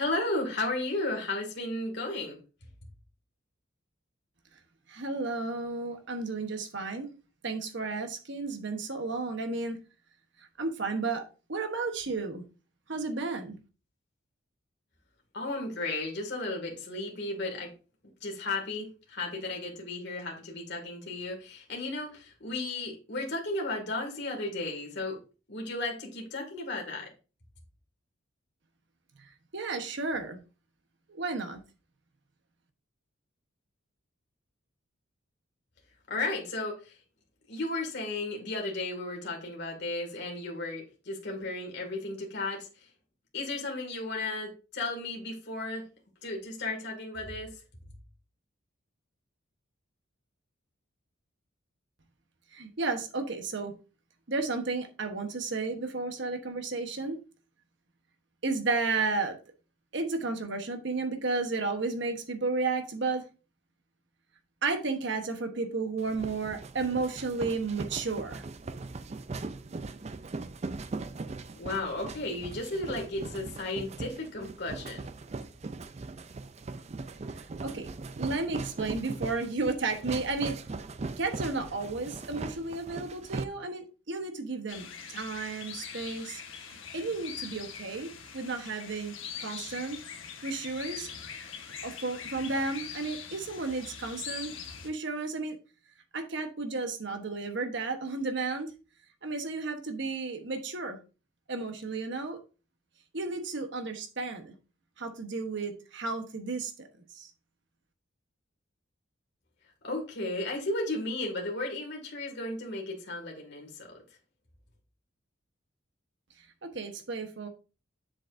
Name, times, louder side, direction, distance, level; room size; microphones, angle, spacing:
voice 1, 0.0-2.4 15.3-17.7 18.2-25.2 25.5-27.1 36.1-37.0 37.5-42.7 43.3-45.9 46.2-47.6 47.8-47.9 71.6-75.1 109.8-114.0, left 2 dB, 55° left, 2.2 m, -34 dB
voice 2, 4.9-7.1 7.4-9.8 10.6-12.4 12.9-13.6 29.5-30.4 31.1-31.6 52.5-53.7 54.3-57.2 58.4-59.4 59.9-63.2 64.6-68.4 77.6-77.8 78.2-80.6 81.2-90.0 90.4-91.1 91.8-94.5 94.8-95.6 96.1-98.7 99.2-101.0 101.5-102.4 103.1-104.5 105.0-106.7 107.1-107.3 116.7-117.5, right 3 dB, 60° right, 1.1 m, -33 dB
sound 1, 66.0-83.4, right 3 dB, 35° right, 0.4 m, -39 dB
sound 2, 84.7-94.9, left 7 dB, 70° left, 1.2 m, -43 dB
7.4 x 7.3 x 2.6 m
head